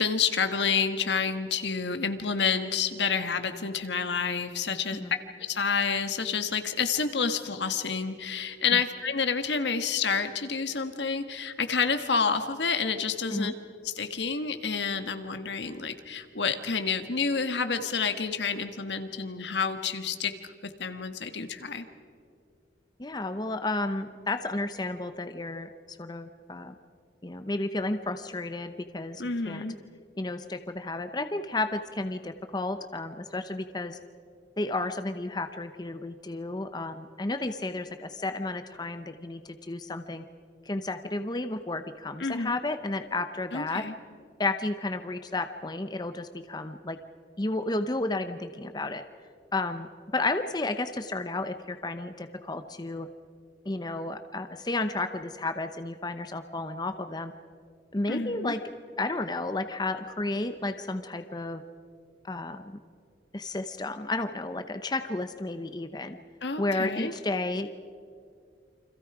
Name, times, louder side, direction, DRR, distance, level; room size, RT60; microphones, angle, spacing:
voice 1, 0.0-5.0 5.5-13.5 13.8-21.8 29.2-29.7 42.2-42.6 43.5-43.9 58.1-58.5 66.4-67.1, left 5 dB, 80° left, 8 dB, 1.6 m, -29 dB
voice 2, 23.0-26.7 27.2-29.6 30.2-34.0 34.6-40.2 40.6-43.8 44.4-47.0 47.4-49.0 49.5-53.1 53.6-57.3 57.9-58.6 59.0-61.6 62.2-62.8 63.3-66.2 66.6-67.7, left 2 dB, 25° left, 8 dB, 0.8 m, -32 dB
29.0 x 26.0 x 4.9 m, 2.3 s
head